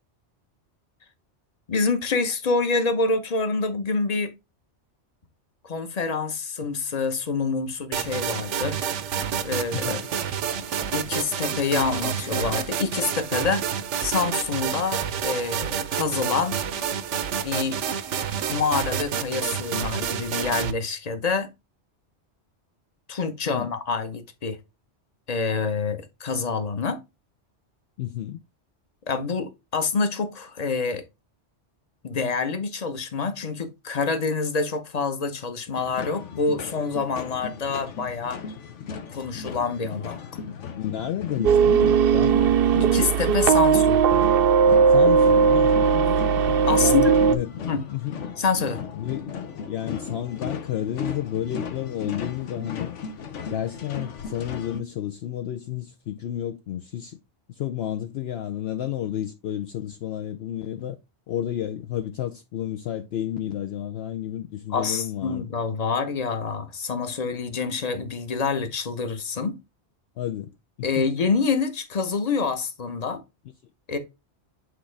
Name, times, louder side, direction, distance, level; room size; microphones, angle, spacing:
voice 1, 1.7-4.3 5.6-8.8 9.4-10.0 10.9-13.6 14.0-16.6 17.4-17.8 18.5-21.5 23.1-24.6 25.3-27.0 29.1-31.0 32.0-38.4 39.1-40.2 42.8-44.0 45.8-46.2 46.7-47.1 47.6-47.8 48.4-48.8 64.7-69.6 70.8-73.2 73.9-74.0, left 4 dB, 35° left, 0.9 m, -26 dB
sound 1, 7.9-20.7, right 8 dB, 80° right, 1.0 m, -29 dB
voice 2, 9.7-10.0 23.5-23.7 28.0-28.4 40.8-41.9 42.1-42.4 44.9-45.8 46.8-47.5 47.9-48.2 48.9-49.3 49.7-52.9 53.5-57.2 57.5-61.0 61.3-65.5 70.2-70.5 70.8-71.0, left 11 dB, 65° left, 0.8 m, -31 dB
sound 2, 35.7-54.8, left 5 dB, 85° left, 1.1 m, -36 dB
sound 3, 41.4-47.4, right 6 dB, 60° right, 0.7 m, -18 dB
8.0 x 3.7 x 3.3 m
omnidirectional pair, 1.2 m